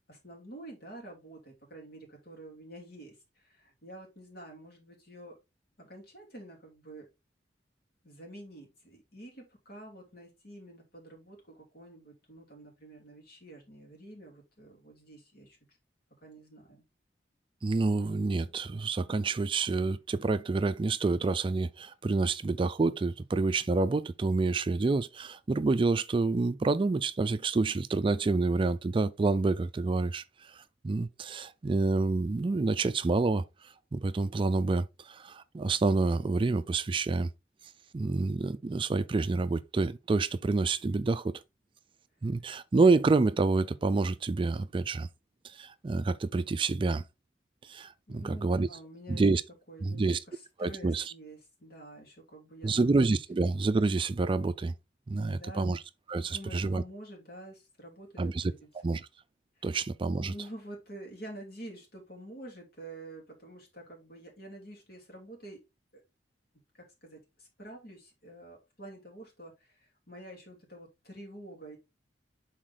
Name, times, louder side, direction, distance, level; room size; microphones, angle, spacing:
voice 1, 0.1-5.4 5.8-7.1 8.0-15.6 16.2-16.8 48.1-49.3 49.7-53.0 55.2-55.7 56.3-58.3 58.6-59.0 59.6-59.7 60.0-65.6 65.9-66.0 66.8-71.8, right 1 dB, 60° left, 3.0 m, -48 dB
voice 2, 17.6-33.4 33.9-37.3 37.9-41.4 42.2-45.1 45.4-47.0 47.6-48.7 49.1-49.4 49.8-50.2 50.6-51.0 52.6-54.7 55.1-55.8 56.1-56.8 58.2-58.5 58.8-59.1 59.6-60.3, right 3 dB, 30° right, 0.3 m, -28 dB
6.4 x 4.3 x 3.8 m
head